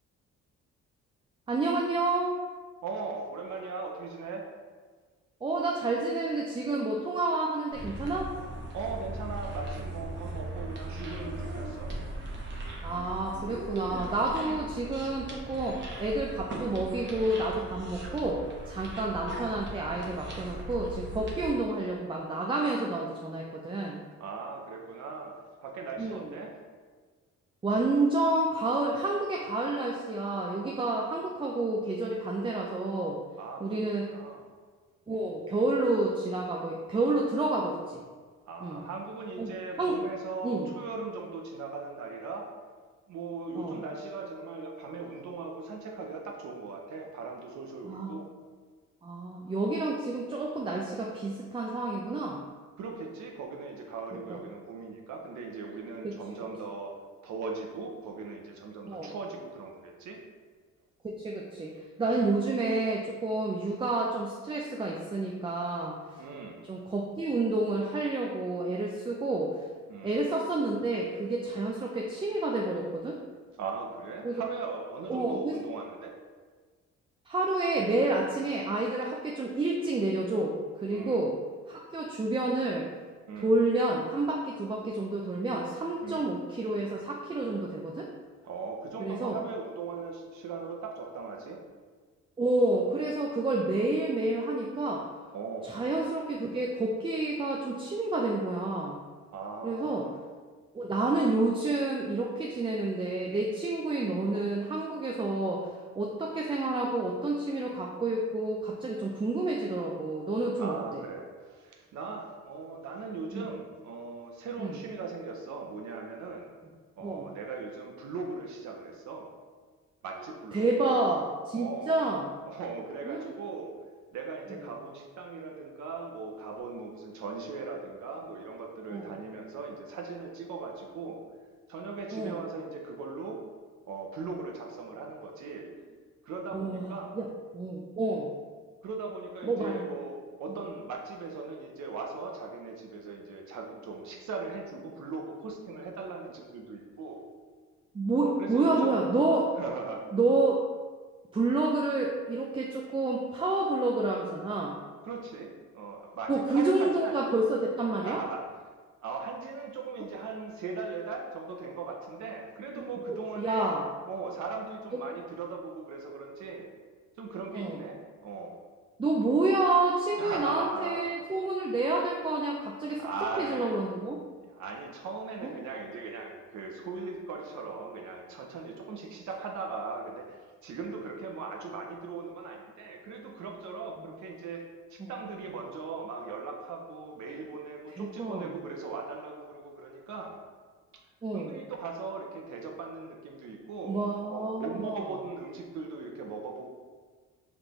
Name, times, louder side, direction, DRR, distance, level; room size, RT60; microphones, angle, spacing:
voice 1, 1.5-2.4 5.4-8.3 12.8-24.0 26.0-26.3 27.6-33.2 33.6-34.1 35.1-38.0 38.6-38.8 39.4-39.5 39.8-40.0 40.4-40.7 43.6-43.8 47.8-48.2 49.0-52.4 54.3-54.4 56.0-56.2 58.9-59.1 61.0-61.7 62.0-66.0 66.7-69.6 70.0-73.2 74.2-74.4 75.1-75.6 77.3-81.3 81.7-82.9 83.4-88.1 89.0-89.4 92.4-95.0 95.6-99.0 99.6-100.1 100.7-105.7 106.0-111.0 113.3-113.4 114.6-114.7 117.0-117.3 120.5-122.3 123.0-123.4 124.5-124.6 128.9-129.1 132.1-132.4 136.5-136.8 137.1-137.3 137.5-138.3 139.4-139.8 147.9-149.5 150.1-150.6 151.3-154.8 156.3-158.2 163.1-163.9 164.9-165.0 167.5-167.8 169.0-173.1 173.4-174.2 175.4-175.5 185.0-185.1 187.3-187.4 188.0-188.5 191.2-191.5 193.8-195.1, right 2 dB, 20° right, -1 dB, 0.4 m, -29 dB
voice 2, 2.8-4.5 8.7-11.9 14.4-14.6 24.2-25.3 25.6-26.5 33.4-34.4 38.5-42.5 43.1-48.3 52.8-56.9 57.2-60.2 62.1-62.3 66.2-66.6 69.9-70.2 73.6-76.1 80.9-81.2 83.3-83.5 86.0-86.3 88.4-91.6 95.3-95.7 99.3-100.1 110.6-116.5 117.0-119.3 120.0-121.0 121.5-122.1 122.4-123.7 124.1-131.2 131.7-133.4 133.8-135.7 136.2-137.2 138.8-147.2 148.2-149.0 149.6-150.1 155.0-157.2 158.0-158.5 159.0-163.7 164.1-166.7 167.2-168.6 170.1-171.1 173.0-173.8 174.4-184.6 184.9-190.4 191.3-196.7, right 4 dB, 70° right, 2 dB, 0.6 m, -39 dB
sound 1, 7.7-21.5, right 1 dB, 40° right, 1.0 m, -39 dB
5.0 x 3.2 x 3.0 m, 1.5 s
cardioid pair, 110°, 29 cm